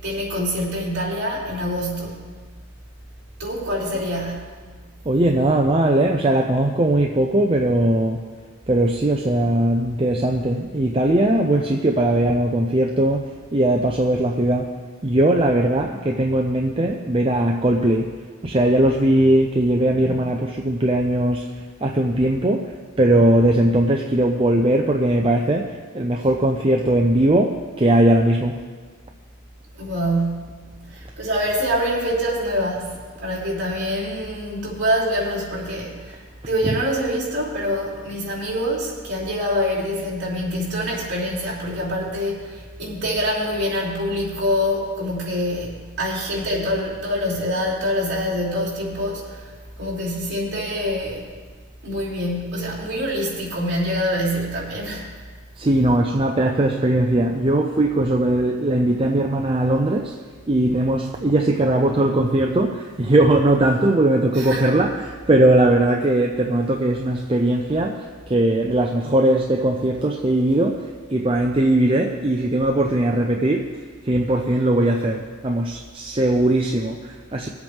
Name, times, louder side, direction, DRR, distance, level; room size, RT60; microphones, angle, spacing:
voice 1, 0.0-2.2 3.4-4.4 20.0-20.2 29.8-30.5 30.9-49.4 49.8-51.2 51.8-55.0 64.3-64.7, equal, 50° right, -6 dB, 4.3 m, -25 dB
voice 2, 5.0-8.2 8.7-14.7 15.0-18.1 18.4-21.5 21.8-28.6 55.6-60.2 60.5-70.9 71.1-73.8 74.0-77.5, right 1 dB, 25° right, 1 dB, 0.5 m, -19 dB
21.0 x 8.0 x 3.6 m, 1.5 s
head